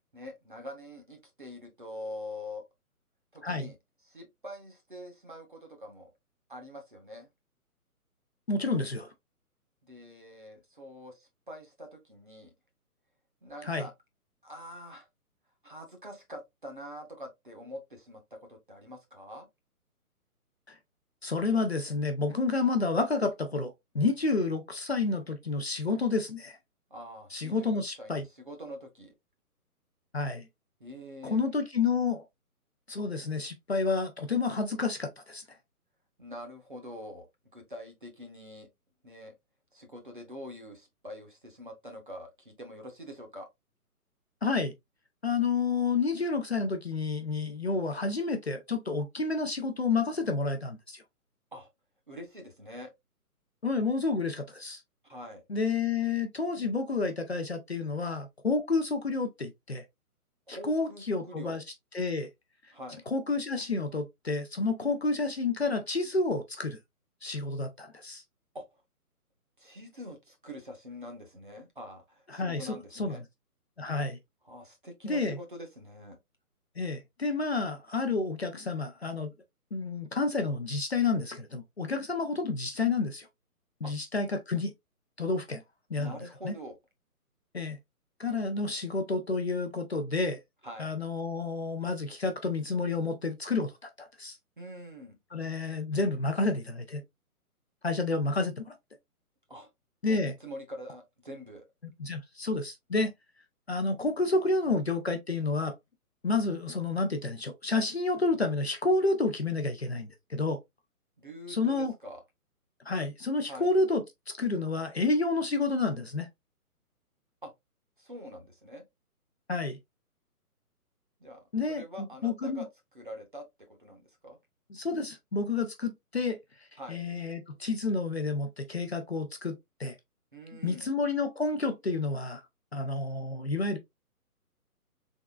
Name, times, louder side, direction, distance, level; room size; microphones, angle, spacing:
voice 1, 0.1-2.6 3.3-3.8 4.0-6.1 6.5-7.3 9.8-12.5 13.4-13.9 14.4-15.1 15.6-19.5 26.9-29.1 30.8-31.4 36.2-37.3 37.5-38.7 39.0-39.3 39.7-43.5 51.5-51.7 52.1-52.9 55.0-55.4 60.5-61.6 62.7-63.1 68.5-68.8 69.6-73.2 74.4-76.2 83.8-83.9 85.9-86.8 90.6-91.0 94.6-95.2 99.5-99.7 100.1-101.7 111.2-112.2 113.4-113.7 117.4-117.5 118.0-118.8 121.2-122.7 122.9-123.4 123.8-124.4 126.8-127.0 130.3-130.9, equal, 35° right, 0.7 m, -45 dB
voice 2, 8.5-9.1 13.7-13.9 21.2-26.6 27.3-28.2 30.1-30.5 31.2-32.2 32.9-35.4 44.4-44.7 45.2-51.0 53.6-54.8 55.5-59.8 60.5-61.6 61.9-62.3 63.1-66.8 67.2-68.2 72.3-73.2 73.8-74.2 75.0-75.4 76.8-79.3 79.7-83.3 83.8-84.7 85.2-85.6 85.9-86.1 86.4-86.5 87.5-87.8 88.2-90.4 90.8-93.7 94.0-94.4 95.3-97.0 97.8-98.7 100.0-100.3 102.0-103.1 103.7-105.7 106.2-110.6 111.5-111.9 112.9-114.0 114.4-116.3 119.5-119.8 121.5-121.8 122.2-122.6 124.7-126.4 126.9-129.9 130.6-132.4 132.7-133.8, left 3 dB, 45° left, 0.5 m, -30 dB
3.6 x 3.1 x 2.3 m
hypercardioid pair, 175°, 45 cm